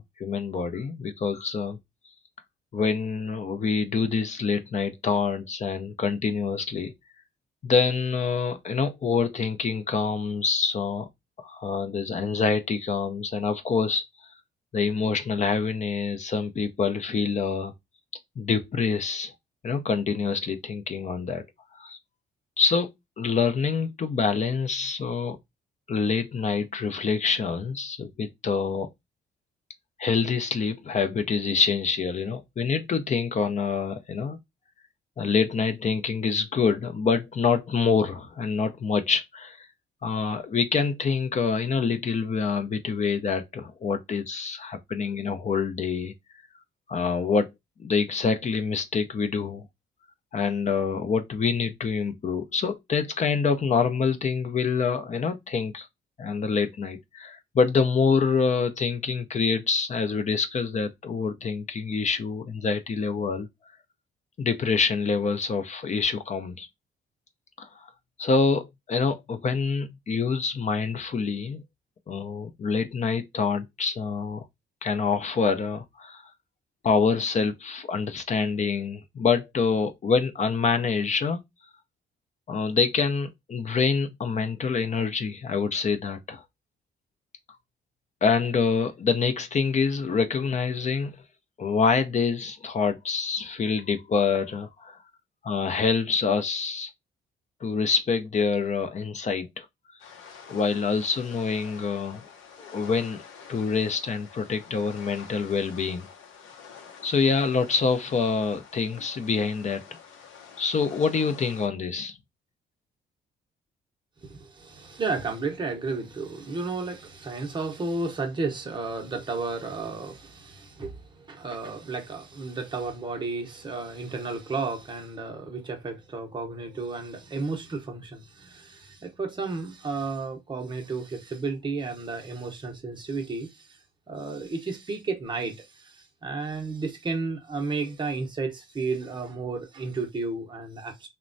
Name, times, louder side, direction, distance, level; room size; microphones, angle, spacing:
voice 1, 0.0-1.8 2.7-6.9 7.6-11.1 11.4-14.0 14.7-17.7 18.4-19.3 19.6-21.4 21.7-22.0 22.6-25.4 25.9-28.9 30.0-34.4 35.2-39.7 40.0-46.1 46.9-47.5 47.8-49.6 50.3-55.9 56.2-63.5 64.4-66.7 67.6-67.7 68.2-71.6 72.1-74.4 74.8-76.2 76.8-81.4 82.5-86.4 88.2-91.1 91.6-95.0 95.4-96.9 97.6-99.7 100.5-102.3 102.6-103.2 103.5-106.1 107.0-109.8 110.6-112.2, left 5 dB, 35° left, 0.5 m, -26 dB
sound 1, 100.0-111.7, left 6 dB, 90° left, 0.7 m, -47 dB
voice 2, 114.2-133.8 134.1-141.1, right 3 dB, 25° right, 0.7 m, -33 dB
3.1 x 2.2 x 2.5 m
cardioid pair, 90°, 20 cm